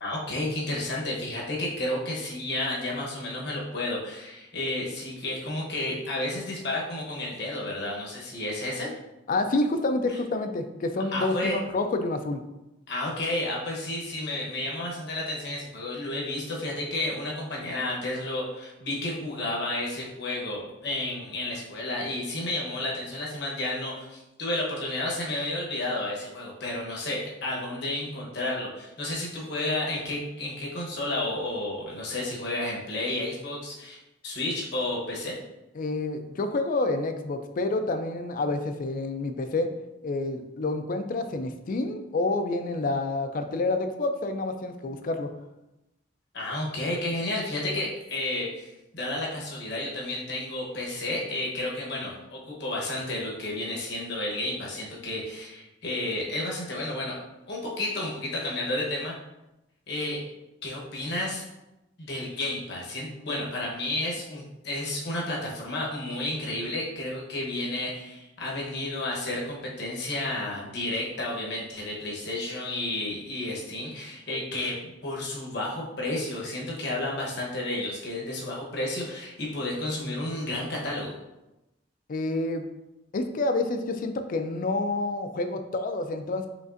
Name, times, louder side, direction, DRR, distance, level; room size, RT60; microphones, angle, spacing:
voice 1, 0.0-8.9 11.1-11.6 12.9-34.0 34.2-35.4 46.3-57.2 57.5-59.1 59.9-60.2 60.6-61.4 62.0-81.2, left 1 dB, 65° left, -3 dB, 1.1 m, -31 dB
voice 2, 9.3-12.4 35.8-39.7 40.0-45.3 82.1-82.6 83.1-86.5, left 2 dB, 45° left, 8 dB, 0.4 m, -28 dB
5.1 x 3.2 x 2.5 m, 0.95 s
head